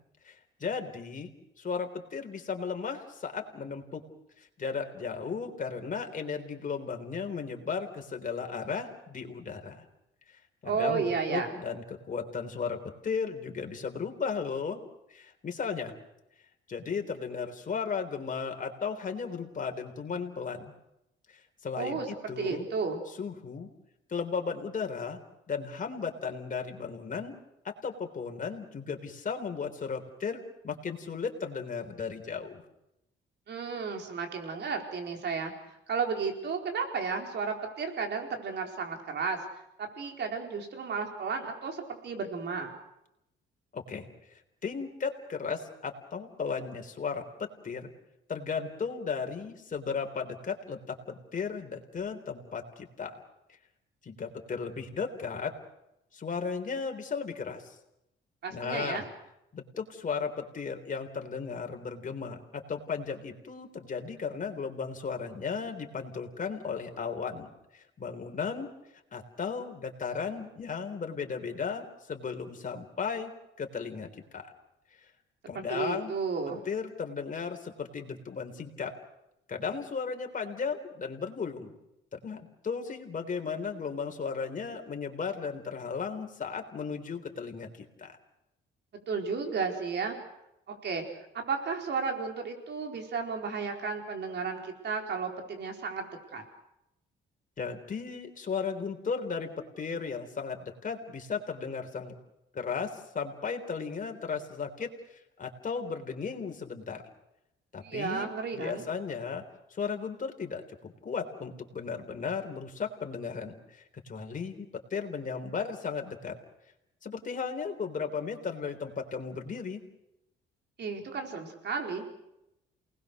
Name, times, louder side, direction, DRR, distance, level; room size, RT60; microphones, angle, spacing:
voice 1, 0.2-1.3 1.6-4.0 4.4-9.9 10.3-14.8 15.1-15.9 16.7-20.7 21.3-22.7 23.2-23.7 24.1-25.2 25.5-27.3 27.6-32.6 43.7-47.9 48.3-53.1 54.0-55.5 56.1-57.8 58.5-59.1 59.5-67.5 67.7-68.7 69.1-73.3 73.6-74.1 74.3-74.5 75.5-76.1 76.7-78.9 79.5-81.8 82.1-88.1 97.6-102.2 102.5-107.0 107.7-109.4 109.7-116.4 117.0-119.8, left 5 dB, 40° left, 4 dB, 3.8 m, -35 dB
voice 2, 10.6-11.5 21.7-23.0 33.5-39.4 39.8-42.7 58.4-59.0 75.5-76.6 89.1-90.2 90.8-91.0 91.3-96.4 107.8-108.8 120.8-122.1, right 5 dB, 60° right, 3 dB, 4.6 m, -33 dB
28.5 x 20.0 x 6.6 m, 0.86 s
cardioid pair, 90°, 20 cm